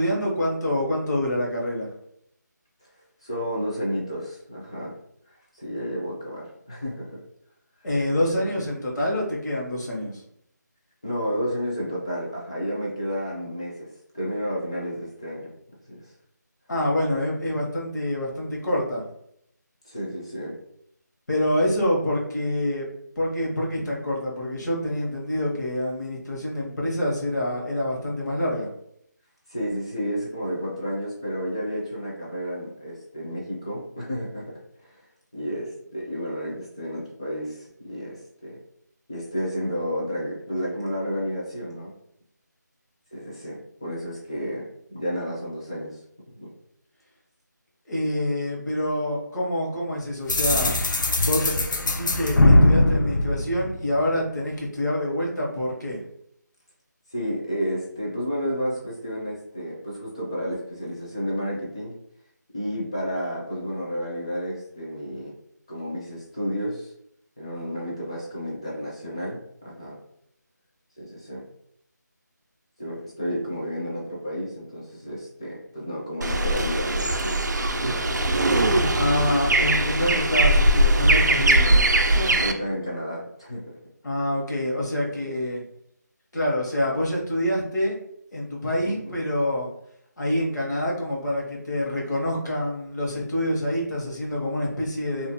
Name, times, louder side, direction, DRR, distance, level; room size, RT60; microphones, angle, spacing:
voice 1, 0.0-1.9 7.8-10.2 16.7-19.0 21.3-22.9 23.2-28.7 47.9-50.8 51.2-56.0 78.9-81.8 84.0-85.6 86.3-88.0 88.3-89.7 90.2-95.3, left 1 dB, 65° left, -3 dB, 1.0 m, -26 dB
voice 2, 3.2-4.9 5.3-7.2 11.0-13.9 14.1-15.5 15.9-16.1 19.8-20.6 29.5-35.0 35.3-38.6 39.1-41.9 43.1-46.0 46.3-46.5 57.1-61.9 62.5-65.3 65.7-66.9 67.4-70.0 71.0-71.5 72.8-77.4 77.8-78.2 82.4-83.6 88.8-89.1, equal, 20° left, -5 dB, 0.4 m, -31 dB
sound 1, 50.3-54.1, left 1 dB, 90° left, 0.5 m, -20 dB
sound 2, 76.2-82.5, right 1 dB, 70° right, 0.4 m, -20 dB
2.4 x 2.2 x 2.7 m, 0.73 s
figure-of-eight pair, 175°, 10 cm